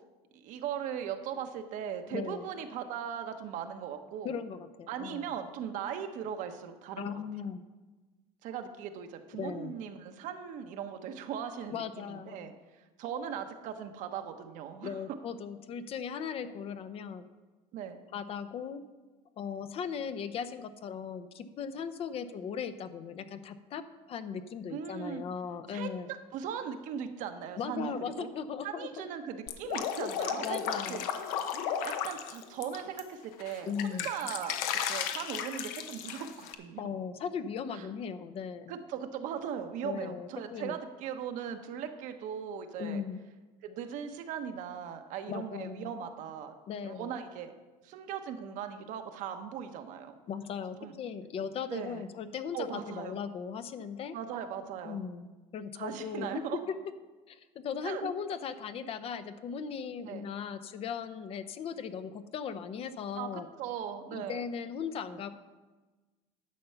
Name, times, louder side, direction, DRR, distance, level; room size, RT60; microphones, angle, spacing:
voice 1, 0.3-4.4 4.9-7.1 8.4-12.5 13.0-15.0 17.7-18.0 24.7-25.2 25.7-28.3 28.6-30.6 30.9-31.0 31.8-34.6 34.8-36.8 37.7-37.9 38.7-43.0 43.6-46.5 46.8-47.5 47.8-50.2 50.8-50.9 51.7-52.0 52.5-53.2 54.1-55.0 55.7-56.6 57.8-58.1 60.0-60.2 63.1-64.4, right 8 dB, 60° right, 7 dB, 1.0 m, -39 dB
voice 2, 2.1-2.4 4.2-5.3 7.0-7.6 9.4-9.8 11.7-12.5 14.8-17.3 18.1-18.8 19.4-26.1 27.6-29.1 30.4-31.1 33.6-34.1 36.8-38.7 39.8-40.8 42.8-43.2 45.3-45.9 46.7-47.1 50.3-54.2 54.8-56.4 56.7-56.8 57.3-63.5 64.1-65.3, left 7 dB, 40° left, 11 dB, 0.6 m, -38 dB
Drip, 29.5-33.0 33.4-36.5, left 8 dB, 75° left, 0.9 m, -35 dB
10.5 x 6.8 x 5.7 m, 1.2 s
cardioid pair, 130°, 15 cm